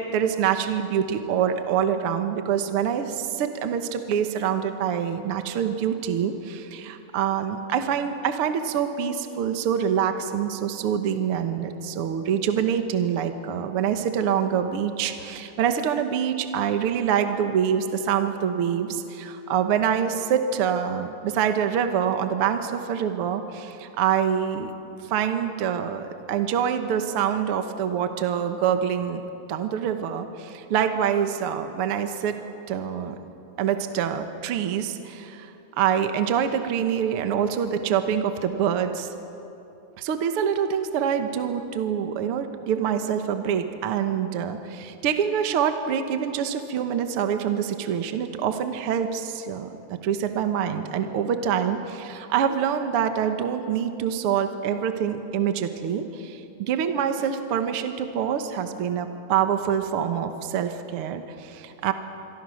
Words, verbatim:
there is natural beauty all, all around, because when I sit amidst a place surrounded by natural beauty, um, I find I find it so peaceful, so relaxing, so soothing, and it's so rejuvenating. Like uh, when I sit along a beach, when I sit on a beach, I really like the waves, the sound of the waves. Uh, when I sit uh, beside a river, on the banks of a river, I find uh, I enjoy the sound of the water gurgling down the river. Likewise, uh, when I sit uh, amidst uh, trees, I enjoy the greenery and also the chirping of the birds. So these are little things that I do to, you know, give myself a break. And uh, taking a short break, even just a few minutes away from the situation, it often helps uh, that reset my mind. And over time, I have learned that I don't need to solve everything immediately. Giving myself permission to pause has been a powerful form of self-care.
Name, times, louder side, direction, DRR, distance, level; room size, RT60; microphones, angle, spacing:
voice 1, 0.0-24.7 25.1-29.2 29.5-32.4 32.7-33.1 33.6-35.5 35.8-39.1 40.0-61.9, right 8 dB, 60° right, 7 dB, 1.6 m, -25 dB
27.5 x 23.5 x 6.5 m, 2.9 s
omnidirectional pair, 3.8 m